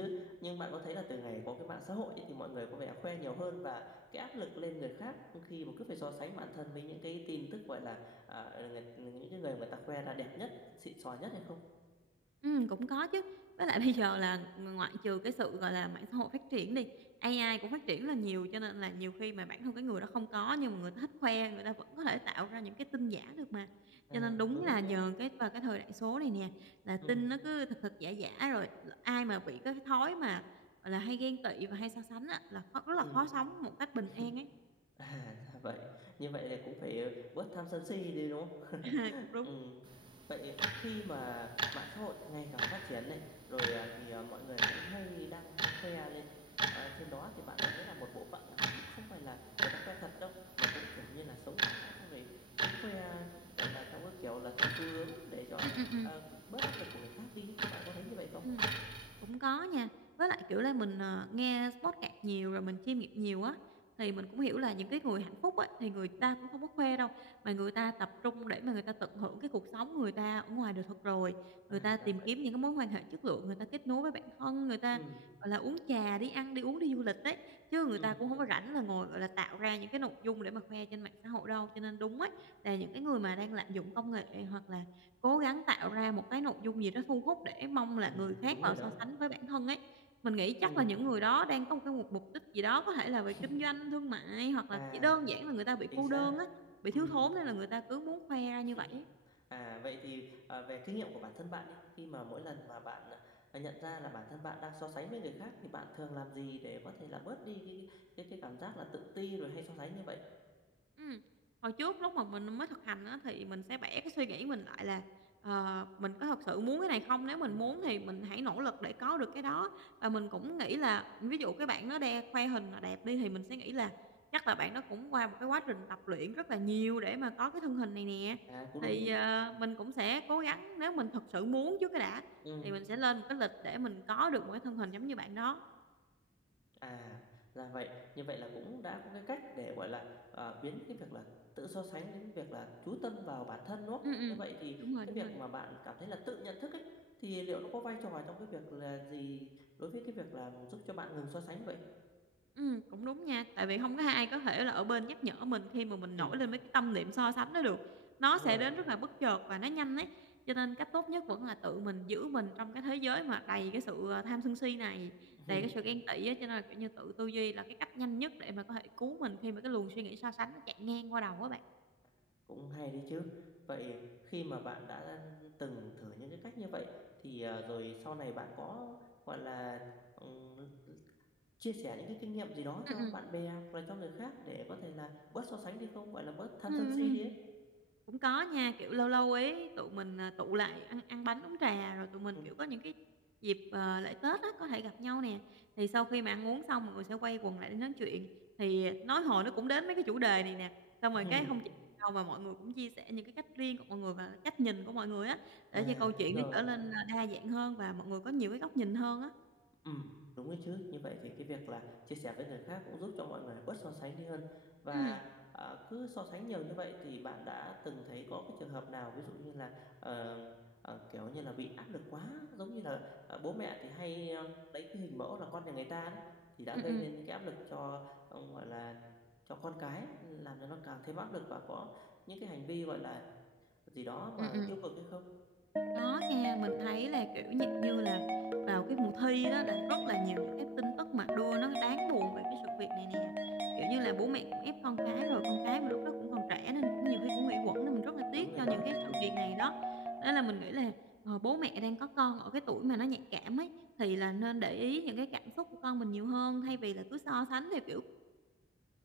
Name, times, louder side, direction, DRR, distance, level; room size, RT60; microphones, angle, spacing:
voice 1, 0.0-10.5 10.8-11.6 24.1-25.0 27.0-27.2 33.0-33.3 34.0-34.3 35.0-40.0 40.3-43.2 43.5-46.3 46.7-49.4 49.6-50.3 50.6-55.7 56.0-56.2 56.5-58.4 71.7-72.1 74.9-75.2 78.0-78.2 88.0-88.9 90.6-91.0 93.3-93.5 94.7-95.1 95.9-96.3 96.9-97.3 98.7-98.8 99.5-108.0 108.4-110.2 117.5-117.6 128.5-129.1 132.4-132.7 136.8-137.2 137.5-137.9 138.2-140.0 140.3-141.2 141.6-144.0 144.3-146.8 147.2-149.5 149.8-151.8 156.2-156.3 158.3-158.6 165.4-165.7 172.5-174.0 174.2-176.9 177.2-179.0 179.3-179.8 180.2-181.0 181.6-187.3 192.3-192.5 201.1-201.5 205.7-206.6 209.8-215.2 215.5-220.5 220.8-226.2 226.6-229.1 229.5-233.2 233.9-235.2 248.3-249.3, left 1 dB, 25° left, 5 dB, 2.3 m, -46 dB
voice 2, 12.4-13.2 13.6-16.9 17.2-23.7 24.1-27.7 28.0-30.4 30.8-34.5 38.8-39.5 55.6-56.1 58.4-58.7 59.2-59.9 60.2-63.6 64.0-71.3 71.7-73.6 73.9-75.0 75.4-82.3 82.6-84.9 85.2-89.8 90.2-92.2 92.5-96.5 96.8-99.1 111.0-111.2 111.6-115.0 115.4-123.9 124.3-128.4 128.8-132.2 132.6-135.6 144.0-144.4 144.8-145.4 152.6-157.8 158.2-160.1 160.5-167.6 167.9-171.6 182.9-183.2 186.7-187.3 188.1-192.9 193.4-195.4 195.8-198.3 198.6-200.7 201.0-201.6 202.0-209.3 214.9-215.2 226.7-227.1 234.4-234.7 235.9-238.2 238.7-243.3 243.8-249.7 250.2-250.9 251.2-253.7 254.0-258.0, right 5 dB, 75° right, 18 dB, 0.6 m, -36 dB
sound 1, 39.9-59.3, right 3 dB, 30° right, 1.5 m, -41 dB
sound 2, 235.8-250.5, right 1 dB, 10° right, 0.7 m, -39 dB
22.5 x 19.0 x 7.2 m, 1.4 s
head